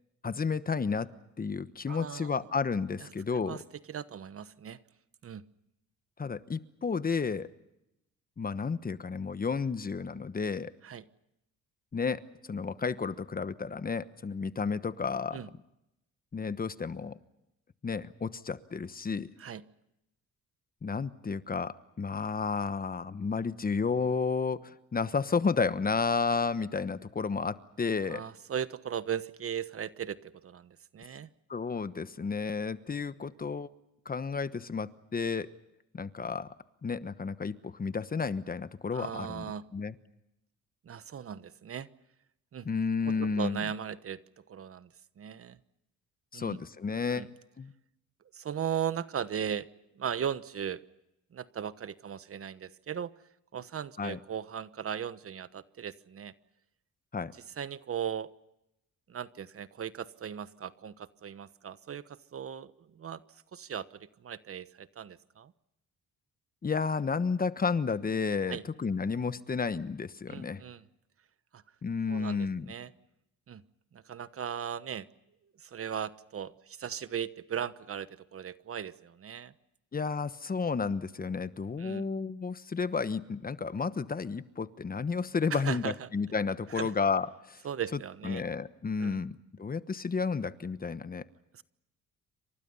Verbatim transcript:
始めたいなっていう気持ちああ、はあるんでいや、すけそれは素ど、敵だと思いますね。うん。ただ一方で、ま、なんていうかね、もうよんじゅうなので、はい。ね、その若い頃と比べたらね、その見た目とか、うん。ね、どうしてもね、落ちちゃってるし、はい。なんていうか、まあ、あんまり需要なさそうだよなみたいなところもあっああ、て、そういうところを分析されてるってことなんですね。そうですね。っていうことを考えてしまって、なんか、ね、なかなか一歩踏み出せないみたいなところはあるんですあね。あ、あ、そうなんですね。うん。うーそこちょっと悩ん、まれてるってところなんですね。うん。そうですうん。ね。その中で、まあ、よんじゅうなったばかりかもしれないんですけど、このはい、さんじゅう後半からよんじゅうにあたってですね、はい。実際にこう、なんていうんですかね、恋活と言いますか、婚活と言いますか、そういう活動は少しは取り組まれたりされたんですか？いや、なんだかんだで、はい。特に何もしてないんですうんうよね。ん。あ、うーそうなんですん。ね。うん。なかなかね、それはちょっと久しぶりってブランクがあるってところで怖いですよね。いや、そうなんですよね。どうん。うすればいいなんかまず第一歩って何をすればいいんだっけみたいなところが、そうでちょっすよね。とね、ううん。ん、どうやって知り合うんだっけみたいなね。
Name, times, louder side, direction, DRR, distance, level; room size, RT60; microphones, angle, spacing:
voice 1, 0.2-1.1 1.4-3.6 6.2-7.5 8.4-10.7 11.9-12.2 12.5-15.4 16.3-17.1 17.8-19.3 20.8-28.2 31.5-33.7 34.0-35.5 35.9-36.5 36.8-39.5 39.7-39.9 42.6-43.7 46.3-47.7 54.0-54.2 57.1-57.3 66.6-70.6 71.8-72.7 79.9-87.6 88.2-91.2, left 5 dB, 30° left, 13 dB, 1.2 m, -32 dB
voice 2, 1.9-2.3 3.5-4.8 5.2-5.5 10.8-11.0 15.3-15.5 19.4-19.7 28.1-31.3 38.9-39.7 40.8-41.9 42.5-42.7 43.0-44.2 44.5-44.9 45.2-45.6 46.3-46.6 47.1-47.3 48.3-49.7 49.9-50.8 51.3-53.1 53.5-56.3 57.6-58.3 59.1-63.2 63.5-65.5 68.5-68.6 70.3-70.8 71.5-71.6 72.1-72.9 73.5-73.6 73.9-75.1 75.6-79.5 81.8-82.1 85.5-86.1 86.7-86.9 87.6-88.4 89.0-89.2 91.5-91.6, right 8 dB, 50° right, 14 dB, 1.2 m, -37 dB
29.0 x 25.5 x 5.6 m, 0.86 s
cardioid pair, 90°, 30 cm